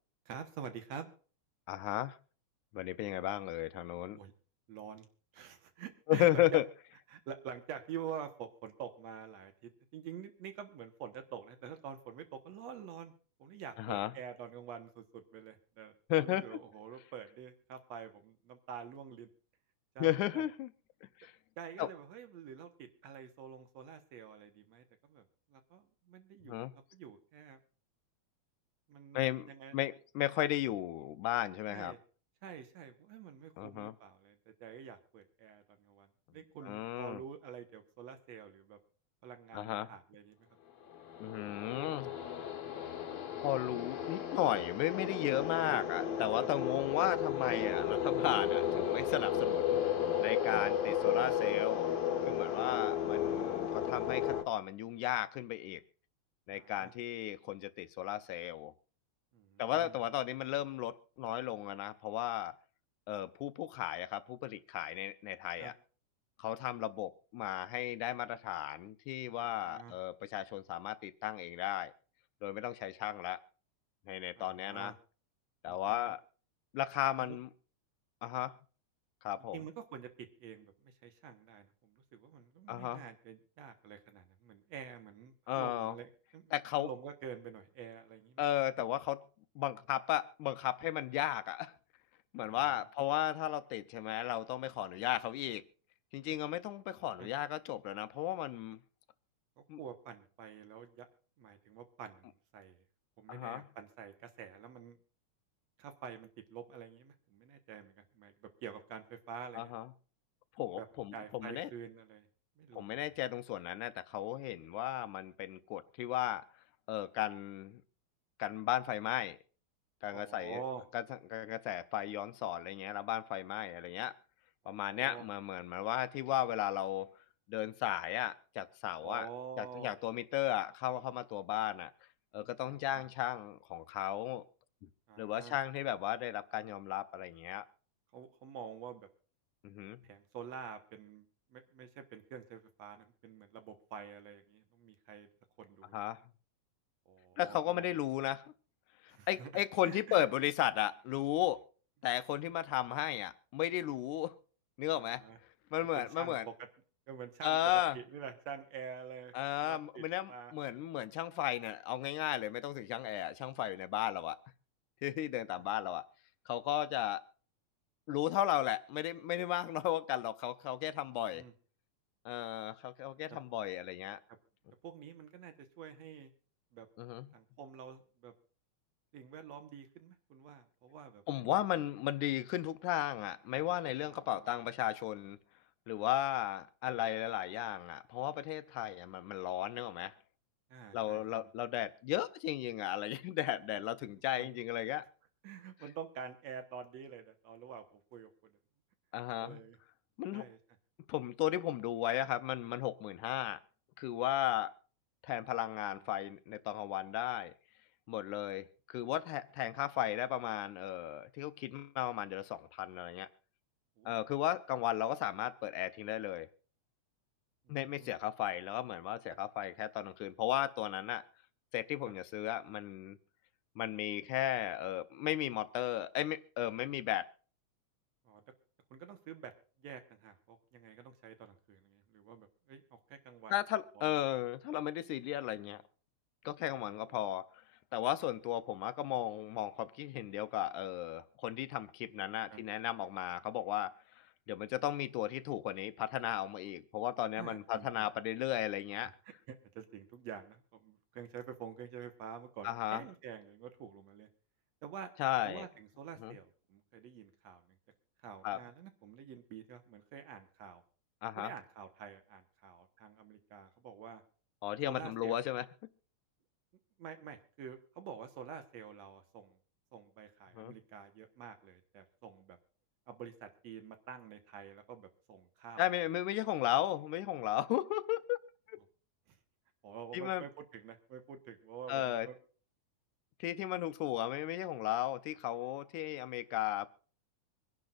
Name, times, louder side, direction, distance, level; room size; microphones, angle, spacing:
voice 1, 0.3-1.1 4.1-4.3 4.7-5.1 5.3-6.6 7.1-13.1 13.4-19.3 20.0-20.5 21.6-25.2 25.5-27.6 28.9-29.8 31.7-32.0 32.4-38.8 39.2-40.5 45.3-45.9 53.0-53.5 56.5-56.9 59.3-60.0 65.6-65.7 69.4-69.9 74.4-75.0 75.7-76.1 77.2-77.4 79.5-86.5 86.8-88.4 92.5-92.9 97.2-97.3 99.6-101.1 101.4-102.8 103.2-105.0 105.8-109.7 110.7-110.9 111.1-112.3 112.6-113.0 120.1-120.8 124.6-125.3 129.0-129.9 132.6-133.0 135.1-135.6 138.1-139.1 140.0-145.3 145.6-145.9 147.1-147.9 149.1-150.3 154.9-155.4 155.9-156.7 157.1-159.4 159.6-160.5 165.6-165.7 171.2-171.5 173.3-173.4 174.8-176.3 176.7-176.9 177.3-178.3 179.1-181.9 184.1-184.6 190.7-191.5 194.4-194.5 195.4-198.6 199.4-199.8 200.3-200.6 205.9-206.2 214.0-214.2 217.6-218.1 222.1-222.2 228.2-228.4 228.9-229.5 229.8-233.5 234.0-234.2 236.7-237.2 242.5-242.6 247.4-248.1 249.2-254.3 254.8-255.1 255.4-257.8 258.2-260.8 261.3-264.2 264.8-265.4 267.0-269.6 269.9-272.6 273.1-275.9 279.3-279.4 279.8-282.4, right 8 dB, 65° right, 2.4 m, -48 dB
voice 2, 1.7-2.2 2.7-4.2 6.1-6.6 13.8-14.1 16.1-16.6 20.0-20.7 21.0-21.3 21.8-21.9 26.5-26.7 29.1-31.9 33.6-33.9 36.7-37.2 39.5-39.9 41.2-42.1 43.4-49.8 50.2-51.9 52.2-55.8 56.5-58.7 59.6-62.5 63.1-65.7 66.4-71.9 72.4-73.4 74.1-74.9 75.6-76.2 76.7-77.5 78.2-78.5 79.2-79.6 82.7-83.0 85.5-86.0 86.5-86.9 88.4-89.2 89.6-91.7 92.3-95.6 96.1-98.8 99.7-99.8 103.3-103.7 109.6-109.9 110.6-111.7 112.8-116.4 116.9-117.8 118.4-119.4 120.0-120.6 120.9-121.0 121.3-124.1 124.7-127.1 127.5-129.3 129.6-131.9 132.3-134.4 135.2-137.7 139.6-140.0 145.9-146.2 147.4-148.4 149.0-151.6 152.0-154.3 154.8-155.2 155.7-156.5 157.4-158.0 159.3-164.4 165.0-166.1 166.5-167.2 168.1-171.4 172.3-174.2 177.0-177.3 181.3-185.4 185.9-190.1 190.9-195.1 199.1-199.6 200.2-200.5 201.1-203.6 204.0-204.7 205.2-207.5 208.1-213.3 214.1-216.5 217.7-221.2 221.7-223.2 223.8-227.3 233.5-235.8 236.5-237.5 237.9-243.9 244.5-249.1 252.6-253.0 255.2-255.7 256.2-256.4 258.4-258.6 261.2-261.5 264.6-265.7 270.5-270.7 275.8-278.4 278.7-278.8 280.1-280.4 281.9-282.3 283.4-286.9, left 14 dB, 90° left, 2.2 m, -35 dB
sound 1, 40.9-54.4, left 10 dB, 65° left, 2.2 m, -34 dB
25.0 x 10.5 x 2.5 m
omnidirectional pair, 3.4 m